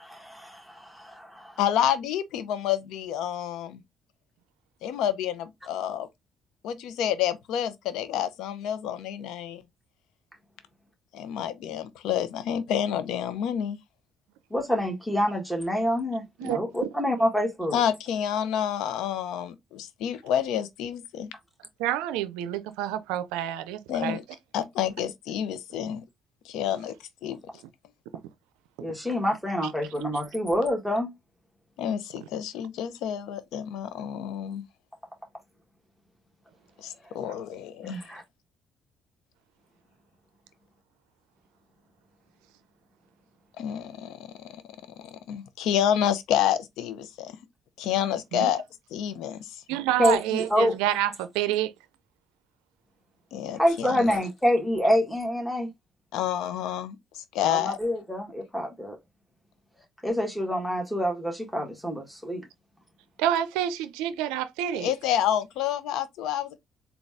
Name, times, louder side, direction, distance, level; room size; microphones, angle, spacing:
voice 1, 0.0-1.6 14.5-17.8 28.8-31.1 37.8-38.2 50.0-50.7 53.6-55.7 57.5-59.0 60.0-62.4, equal, ahead, 1.5 m, -27 dB
voice 2, 1.6-3.8 4.8-6.1 6.6-9.6 11.1-13.8 17.7-21.3 23.9-24.2 24.5-26.0 26.5-26.9 27.2-27.4 31.8-34.6 36.8-38.0 43.6-44.2 45.0-47.4 47.8-48.6 48.9-49.5 53.3-54.2 56.1-57.8 64.7-66.6, left 10 dB, 75° left, 0.6 m, -29 dB
voice 3, 21.8-24.2 37.2-37.3 48.3-48.5 49.7-51.7 63.2-64.9, right 12 dB, 85° right, 0.4 m, -28 dB
3.9 x 2.3 x 3.4 m
hypercardioid pair, 60°, 0 cm